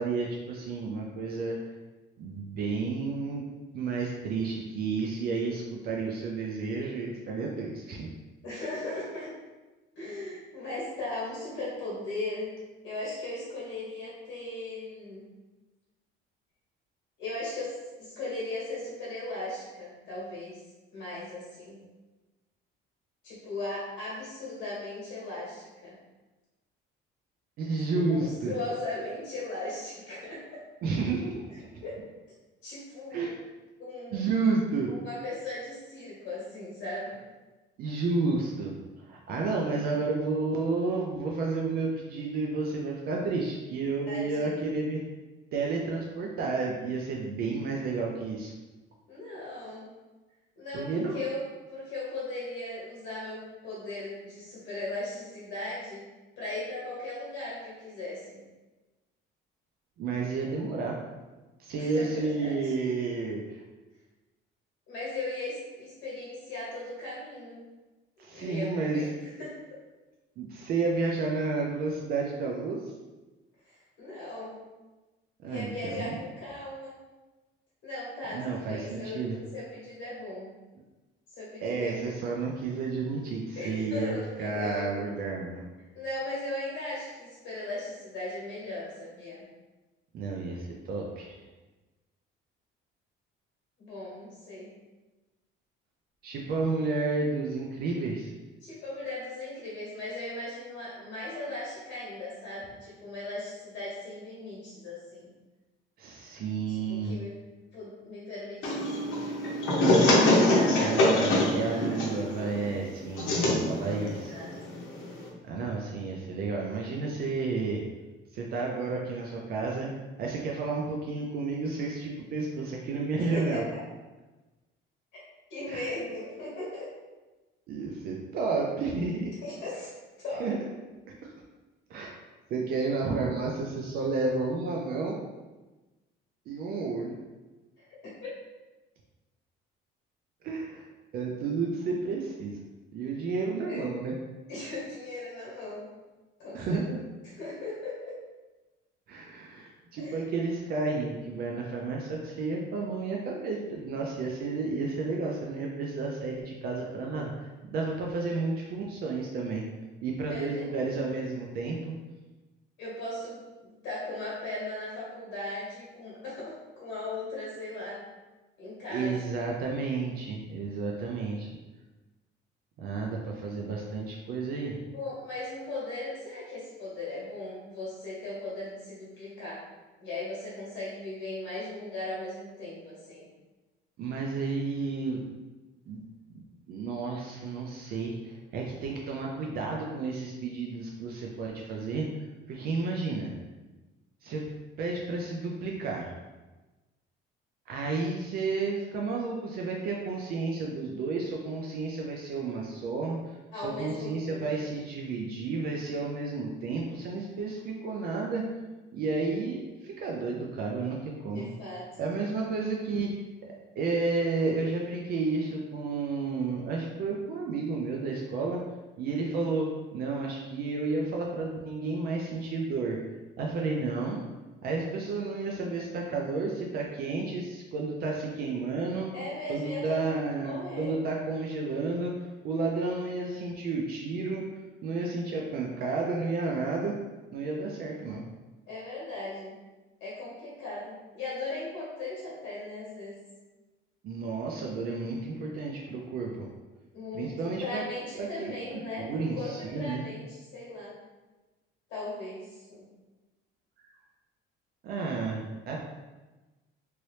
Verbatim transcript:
E é tipo assim, uma coisa bem mais triste que isso, e aí escutaria o seu desejo e ficaria triste. Mas tá, um superpoder. Eu acho que eu escolheria ter. Eu acho que eu s- escolheria ser super elástica, talvez. Mais assim. Tipo, a absurdamente elástica. Tipo, Justo. monstruosamente elástica. Tipo, um, Justo. uma pessoa de circo, assim, sabe? Justo. Ah, não, mas agora eu vou, vou fazer o meu pedido e você vai ficar triste, que eu Ah, ia diga. querer me teletransportar, ia ser bem mais legal que isso. Não. Por Não, que porque não? eu, porque eu poderia usar meu poder de super elasticidade para ir para qualquer lugar que eu quisesse. Mas ia demorar. Você ia É verdade. ser. Mas eu ia ex- experienciar todo o caminho. Eu ia Sim, mas poder. você ia viajar na velocidade da luz? Não, Ah, ia viajar então. com calma. Não, tá, Não, tudo faz bem. Seu, sentido. seu pedido é bom. Seu pedido É, é você bom. só não quis admitir que você ia ficar Não, orgasmo. não, mas eu ainda acho que super elasticidade é melhor, sabia? Não, ia ser top. Bom, não sei. Tipo a mulher dos incríveis. Tipo a Mulher dos Incríveis, mas eu imagino a- mais elástica ainda, sabe? Tipo uma elasticidade sem limites, assim. Tipo, que Sim. me, pu- me permitisse viajar. Ir à lua, vai, é, sim, eu ia falar isso. Exato. Ah, não, sim, ia ser legal. Imagina você, você tá agora aqui na sua casa, aí você quer falar um pouquinho comigo, você estica o pescoço aqui na minha janela. Que medo! Ia ser top. Isso, top. Você quer ir na farmácia, você só leva uma mão e um olho. É tudo que você precisa. E o dinheiro na mão, né? E o dinheiro na mão, com certeza. Tipo aqueles carrinhos que vai na farmácia, só que você ia com a mão e a cabeça. Nossa, ia ser, le- ia ser legal, você não ia precisar sair de casa pra nada. Dava pra fazer multifunções também. Ir pra dois É, lugares ao mesmo tempo. eu posso estar com uma perna na faculdade, com, com a outra, sei lá, em casa. Exatamente, exatamente. Ah, dá pra fazer bastante coisa aí. Bom, mas um poder. Será que esse poder é bom? Você ter o poder de se duplicar. E aí você consegue viver em mais de um lugar ao mesmo tempo, assim. Mas aí, nossa, não sei. É que tem que tomar cuidado com esses pedidos que você pode fazer, porque imagina, você pede pra se duplicar. Aí você fica maluco, você vai ter a consciência dos dois, sua consciência vai ser uma só, Ao sua mesmo consciência vai tempo. se dividir, vai ser ao mesmo tempo, você não especificou nada, e aí fica doido, cara, não tem De como. É a fato. mesma coisa que é, eu já brinquei isso com, acho que foi com um amigo meu da escola, e ele falou, não, acho que eu ia falar pra ninguém mais sentir dor. Aí eu falei, não. Aí as pessoas não iam saber se tá calor, se tá quente, se- quando tá se queimando, É mesmo, quando ia todo mundo tá, quando morrer. tá congelando, o ladrão não ia sentir o tiro, não ia sentir a pancada, não ia nada, não ia dar certo, não. É verdade. É complicado. E a dor é importante até, né? Às vezes. Nossa, a dor é muito importante pro corpo. Muito. Principalmente Pra para mente a também, né? criatura Pro em corpo e si, pra né? mente, sei lá. Talvez. Ah, a-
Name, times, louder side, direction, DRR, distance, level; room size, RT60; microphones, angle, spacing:
voice 1, 0.0-1.6 2.2-3.4 3.7-8.1 27.6-28.5 30.8-31.7 33.1-33.4 34.1-34.9 37.8-38.7 39.0-45.0 45.5-48.5 50.7-51.2 60.0-60.9 61.6-63.6 68.2-69.1 70.4-72.9 75.4-76.2 78.3-79.4 81.6-85.6 90.1-91.4 96.2-98.3 106.0-107.2 110.8-114.3 115.4-117.8 118.3-119.9 120.2-123.6 125.7-125.9 127.7-129.3 130.4-130.6 131.9-132.1 132.5-135.2 136.5-137.1 140.4-140.9 141.1-142.6 142.9-144.1 146.5-147.0 149.1-159.7 160.0-161.9 168.9-171.5 172.8-174.8 184.0-185.2 185.9-186.0 186.3-192.1 192.5-193.3 194.2-194.5 194.8-196.1 197.7-208.4 208.9-211.5 212.0-213.1 213.8-218.6 219.0-223.0 223.4-224.2 224.6-229.1 229.5-232.1 232.4-234.5 234.8-236.9 237.3-238.2 244.0-246.5 247.1-247.8 248.2-250.0 254.8-255.8, right 4 dB, 50° right, -1 dB, 0.4 m, -31 dB
voice 2, 8.4-9.3 10.0-12.5 12.8-15.3 17.2-20.6 20.9-21.8 23.2-26.0 27.8-30.6 31.5-32.0 32.6-33.4 33.8-34.2 34.9-37.2 44.1-44.5 49.1-49.9 50.6-56.0 56.4-58.4 61.8-62.5 64.9-67.6 68.3-69.1 69.4-69.8 73.6-74.6 75.4-77.0 77.8-80.5 81.3-81.9 83.5-85.0 85.9-89.4 93.8-94.7 98.6-105.3 106.7-109.4 110.0-111.9 114.0-114.5 123.2-123.6 125.5-126.9 129.4-129.9 130.2-130.5 137.8-138.3 143.7-143.8 144.5-145.9 146.4-146.8 147.2-148.2 150.0-150.2 160.3-160.6 162.8-168.0 168.6-169.3 174.9-179.6 180.0-183.2 203.5-204.7 211.2-212.0 229.1-231.0 238.7-239.5 240.0-243.3 246.9-250.9 251.9-252.8, left 2 dB, 65° left, -6 dB, 1.4 m, -38 dB
sound 1, 108.6-115.3, left 1 dB, 80° left, 0.8 m, -25 dB
3.0 x 2.7 x 3.1 m, 1.2 s
cardioid pair, 180°, 20 cm